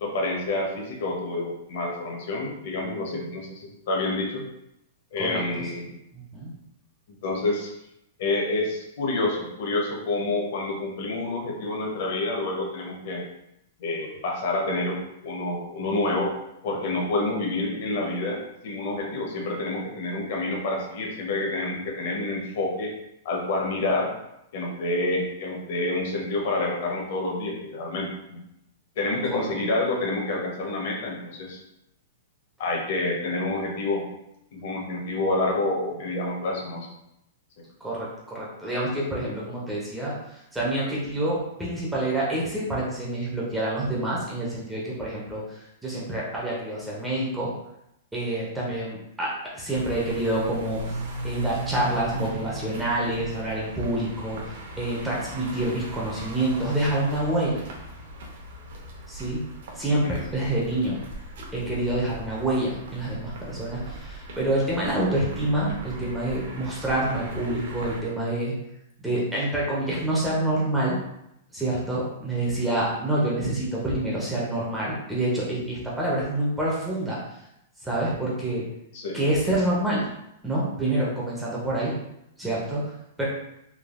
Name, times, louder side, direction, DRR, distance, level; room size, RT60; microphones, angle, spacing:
voice 1, 0.0-4.4 5.1-5.9 7.1-7.7 8.2-13.2 13.8-15.0 15.2-16.3 16.6-22.9 23.2-24.1 24.5-28.4 29.0-31.6 32.6-34.0 34.5-36.9 37.6-37.7 60.0-60.2 78.9-79.2, left 2 dB, 45° left, 0 dB, 0.6 m, -28 dB
voice 2, 5.2-5.7 6.1-6.5 29.3-29.5 37.8-47.6 48.1-50.9 51.2-57.6 59.1-59.4 59.8-61.0 61.5-68.5 69.0-71.0 71.5-77.2 77.8-78.6 79.1-80.1 80.4-82.0 82.4-83.3, right 1 dB, 5° right, -6 dB, 0.4 m, -27 dB
sound 1, 49.7-68.0, right 1 dB, 65° right, 0.6 m, -39 dB
3.2 x 2.2 x 2.4 m, 0.82 s
supercardioid pair, 175°, 0 cm